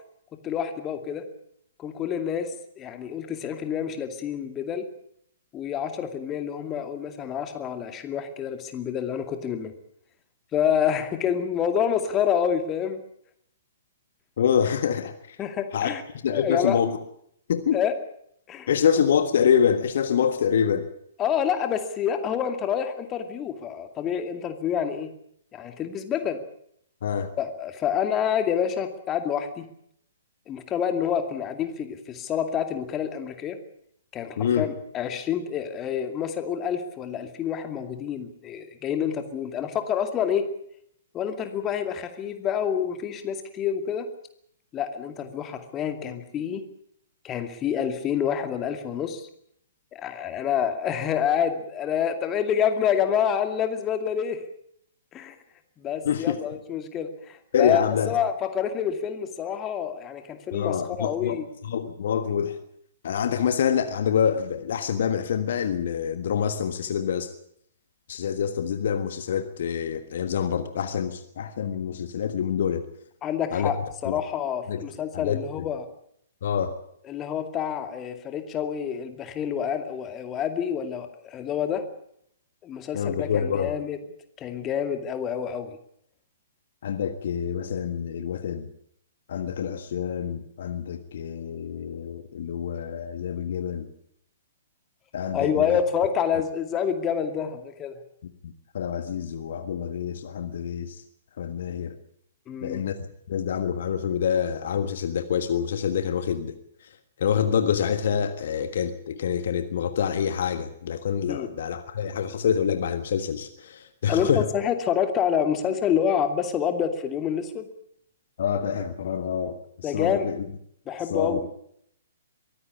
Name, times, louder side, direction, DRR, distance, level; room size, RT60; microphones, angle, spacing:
voice 1, 0.3-1.2 1.8-4.9 5.5-9.7 10.5-13.0 15.4-16.0 16.3-16.8 17.7-17.9 18.5-18.7 21.2-25.1 25.5-26.4 27.4-29.7 30.5-33.6 34.1-40.4 41.1-44.1 44.7-46.6 47.2-49.3 49.9-54.4 55.1-55.4 55.8-57.8 58.1-61.5 73.2-73.8 74.0-75.9 77.1-81.8 82.6-84.0 84.4-85.8 95.3-98.0 102.5-102.9 111.3-111.5 114.1-117.7 119.8-120.3 120.9-121.4, left 8 dB, 20° left, 7 dB, 2.4 m, -27 dB
voice 2, 14.4-15.4 15.7-15.9 16.2-17.0 17.5-17.8 18.7-20.9 27.0-27.3 34.4-34.7 56.0-56.4 57.5-58.1 60.5-62.6 63.0-67.3 68.1-72.9 73.5-73.7 74.0-74.2 74.7-74.8 75.1-75.7 76.4-76.7 82.9-83.7 86.8-88.7 89.3-93.9 95.1-95.8 98.4-101.0 101.4-102.0 102.6-103.0 103.3-106.5 106.8-114.5 118.4-120.4 121.1-121.4, left 8 dB, 50° left, 10 dB, 1.5 m, -26 dB
23.0 x 15.5 x 8.4 m, 0.71 s
figure-of-eight pair, 120°, 0 cm